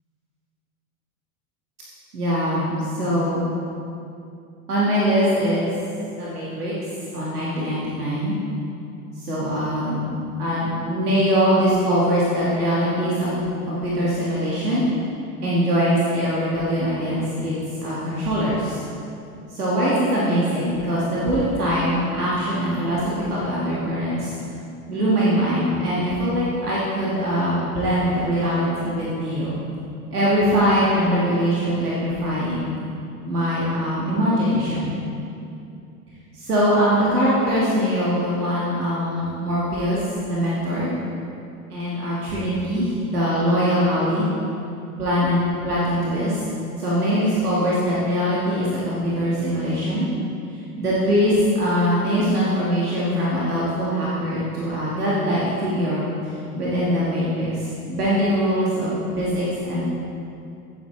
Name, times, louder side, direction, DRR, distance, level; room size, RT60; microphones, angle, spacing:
voice 1, 2.1-3.5 4.7-5.7 6.2-6.7 7.1-8.4 9.2-10.1 10.4-13.4 13.7-14.9 15.4-18.8 19.5-24.3 24.9-29.6 30.1-32.7 33.3-35.0 36.3-40.0 40.2-40.9 41.7-44.3 45.0-45.4 45.6-46.4 46.8-50.1 50.5-59.9, equal, 85° right, -8 dB, 2.1 m, -22 dB
14.0 x 8.3 x 3.3 m, 2.6 s
figure-of-eight pair, 85°, 45 cm